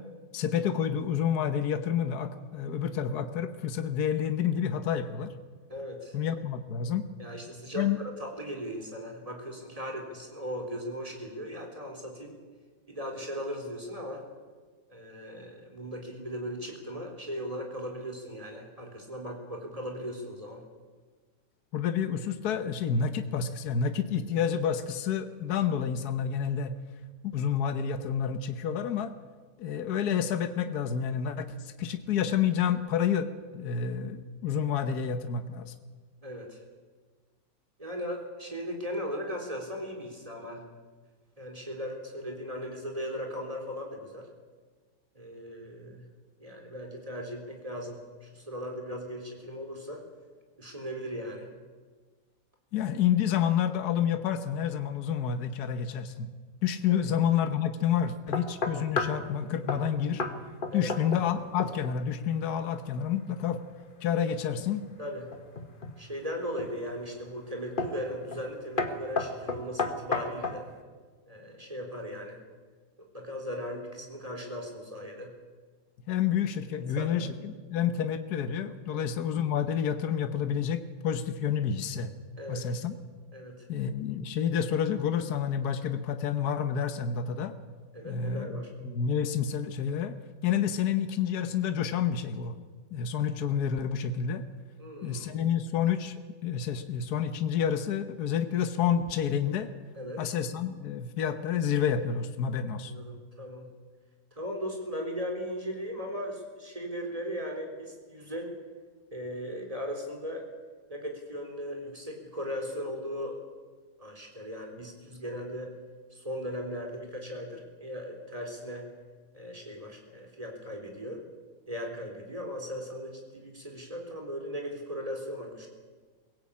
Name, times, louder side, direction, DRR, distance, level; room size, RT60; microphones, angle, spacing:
voice 1, 0.3-5.3 6.1-7.0 7.8-8.0 21.7-26.8 27.2-29.1 29.6-35.7 52.7-56.3 56.6-60.2 60.7-63.6 64.0-64.8 76.1-82.1 82.5-82.9 83.7-87.5 88.0-90.2 90.4-92.6 92.9-94.4 95.0-99.7 100.2-102.9, left 8 dB, 70° left, 9 dB, 1.6 m, -29 dB
voice 2, 5.7-6.2 7.2-12.4 12.9-14.2 14.9-20.6 36.2-36.6 37.8-40.6 41.4-44.3 45.1-46.1 46.4-50.0 50.6-51.5 56.9-57.0 60.7-60.9 65.0-65.3 66.0-70.7 71.3-72.4 73.1-75.3 77.0-77.3 78.9-79.0 82.4-82.7 83.3-83.7 87.9-88.7 94.8-95.3 99.9-100.3 102.8-103.7 104.3-108.5 109.1-110.5 110.9-113.4 114.0-115.7 116.1-118.9 119.3-121.2 121.7-125.7, equal, 20° right, 2 dB, 4.0 m, -38 dB
sound 1, 58.3-59.2 59.7-59.9 60.2-60.4 60.6-61.3 61.6-62.0 65.3-66.0 66.6-67.0 67.8-68.0 68.3-68.5 68.8-70.6, left 3 dB, 30° left, 1.6 m, -32 dB
23.0 x 17.0 x 8.6 m, 1.4 s
omnidirectional pair, 1.8 m